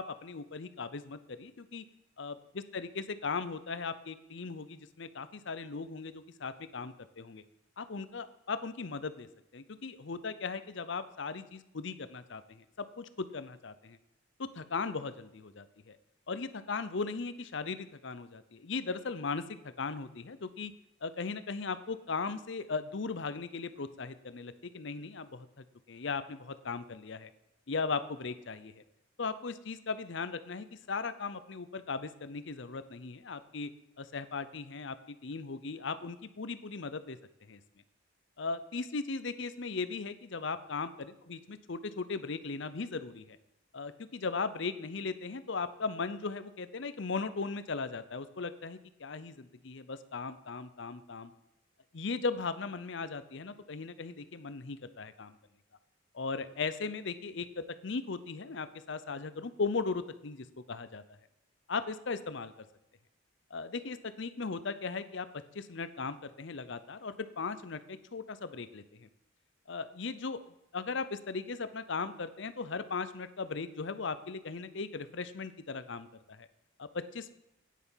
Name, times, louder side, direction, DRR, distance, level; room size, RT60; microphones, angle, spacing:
voice 1, 0.0-1.8 2.2-2.3 2.7-7.4 7.8-9.3 9.5-14.0 14.4-16.0 16.3-20.7 21.0-27.3 27.7-28.8 29.2-33.7 34.0-35.0 35.2-37.6 38.4-43.4 43.7-51.3 51.9-55.4 56.1-61.0 61.7-62.5 63.5-65.3 65.5-69.1 69.7-70.4 70.7-76.5 76.8-77.3, left 4 dB, 55° left, 12 dB, 0.6 m, -38 dB
9.4 x 8.1 x 5.7 m, 0.86 s
head